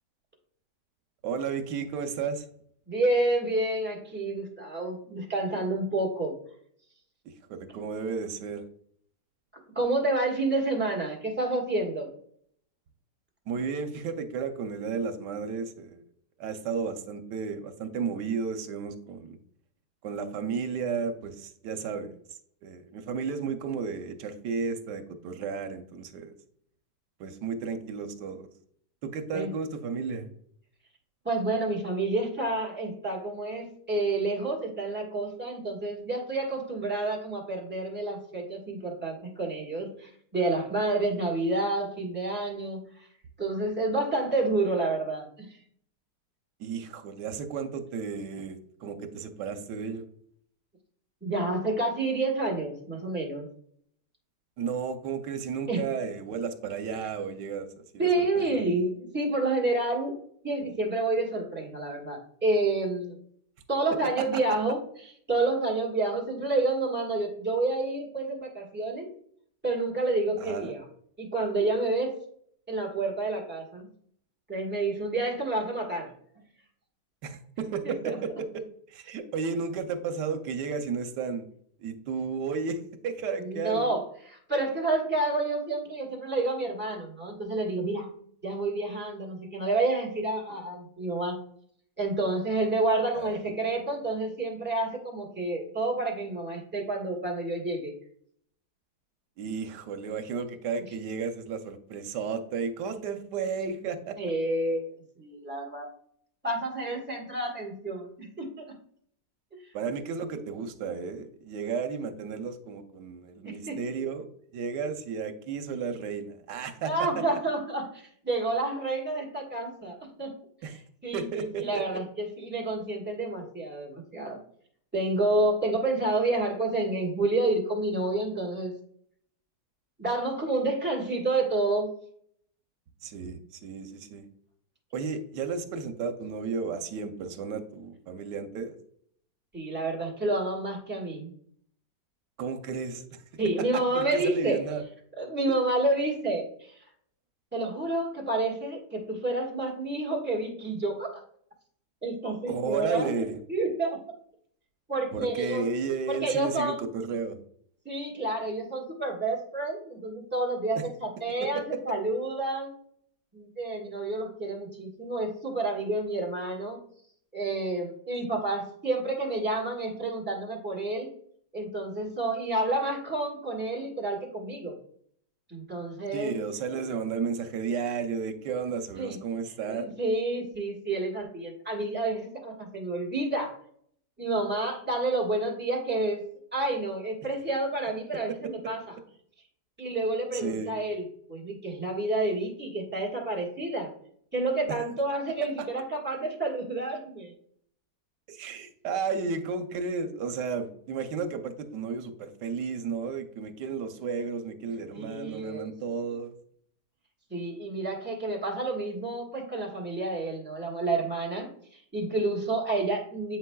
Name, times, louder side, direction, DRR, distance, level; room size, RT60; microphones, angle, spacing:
voice 1, 1.2-2.5 7.5-8.6 13.5-16.0 16.4-19.4 20.0-22.2 22.6-26.3 27.2-28.5 29.0-30.3 46.6-50.0 54.6-58.1 58.3-58.6 63.9-64.4 70.4-70.7 77.2-81.5 81.8-83.9 93.1-93.4 99.4-104.2 109.7-114.3 114.5-116.9 117.3-117.4 120.6-120.8 121.1-122.0 133.0-134.3 134.9-138.8 142.4-143.2 143.7-144.8 152.5-153.4 155.1-157.4 160.7-160.8 161.4-161.6 176.1-179.9 190.3-190.8 195.4-195.7 198.3-206.3, right 5 dB, 90° right, 7 dB, 1.3 m, -33 dB
voice 2, 2.9-6.4 9.7-12.1 29.3-29.5 31.2-43.1 43.4-45.6 51.2-53.5 55.7-55.8 58.0-60.2 60.4-63.2 63.7-69.1 69.6-70.9 71.2-72.2 72.7-73.9 74.5-76.1 77.8-78.2 83.4-88.1 88.4-91.4 92.0-97.9 104.2-105.9 106.4-108.7 109.6-109.7 113.4-113.8 116.8-120.3 120.6-120.7 121.0-124.4 124.9-128.7 130.0-131.9 139.5-141.3 143.4-144.6 145.2-146.8 147.5-151.2 152.0-154.0 154.9-155.7 156.1-156.9 157.8-162.7 163.3-166.8 167.3-171.1 171.5-174.8 175.5-176.3 179.0-179.2 179.7-183.6 184.2-186.2 186.5-188.8 189.8-191.0 191.3-193.9 194.3-197.3 204.9-205.7 207.3-213.4, right 2 dB, 5° right, -2 dB, 1.4 m, -29 dB
7.8 x 5.4 x 2.2 m, 0.63 s
omnidirectional pair, 1.8 m